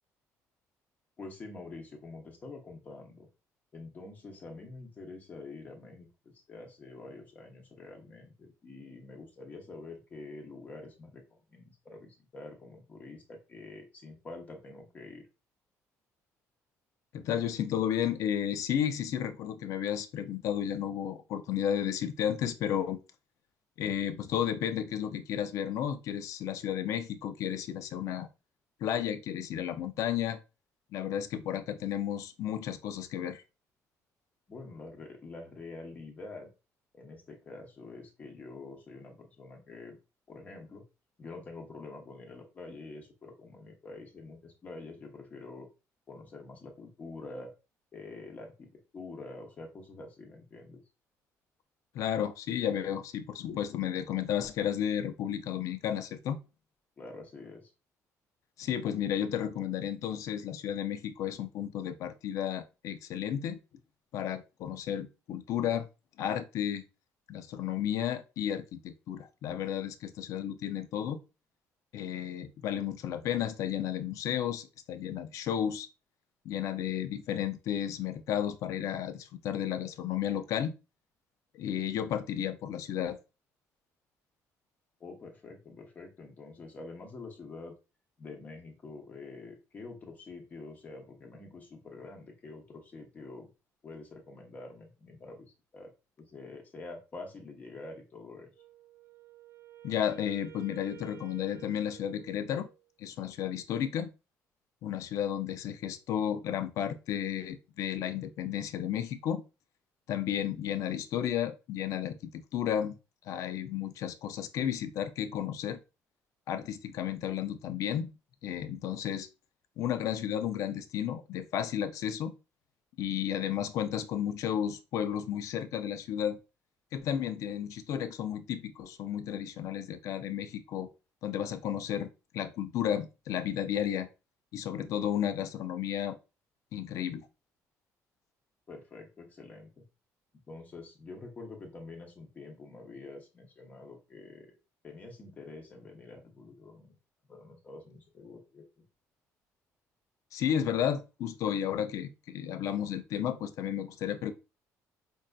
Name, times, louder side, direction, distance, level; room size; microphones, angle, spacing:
voice 1, 1.2-3.3 3.7-6.1 6.5-11.2 11.5-15.3 34.5-36.5 36.9-40.0 40.3-40.8 41.2-45.7 46.1-47.5 47.9-50.8 57.0-57.7 85.0-87.7 88.2-93.5 93.8-95.9 96.2-98.5 138.7-139.8 140.5-144.5 144.8-146.9 147.3-148.8, left 3 dB, 25° left, 0.8 m, -46 dB
voice 2, 17.1-23.0 23.8-28.3 28.8-30.4 30.9-33.4 51.9-56.4 58.6-63.6 64.1-65.9 66.2-66.8 67.3-71.2 71.9-75.9 76.4-80.8 81.5-83.2 99.8-102.7 103.0-104.1 104.8-109.4 110.1-113.0 113.2-115.8 116.5-118.1 118.4-119.3 119.8-122.4 123.0-126.4 126.9-130.9 131.2-134.1 134.5-136.2 136.7-137.2 150.3-154.3, left 10 dB, 65° left, 0.4 m, -33 dB
Wind instrument woodwind instrument, 98.5-102.9, right 14 dB, 40° right, 0.5 m, -53 dB
5.3 x 2.6 x 2.3 m
cardioid pair, 170°, 6 cm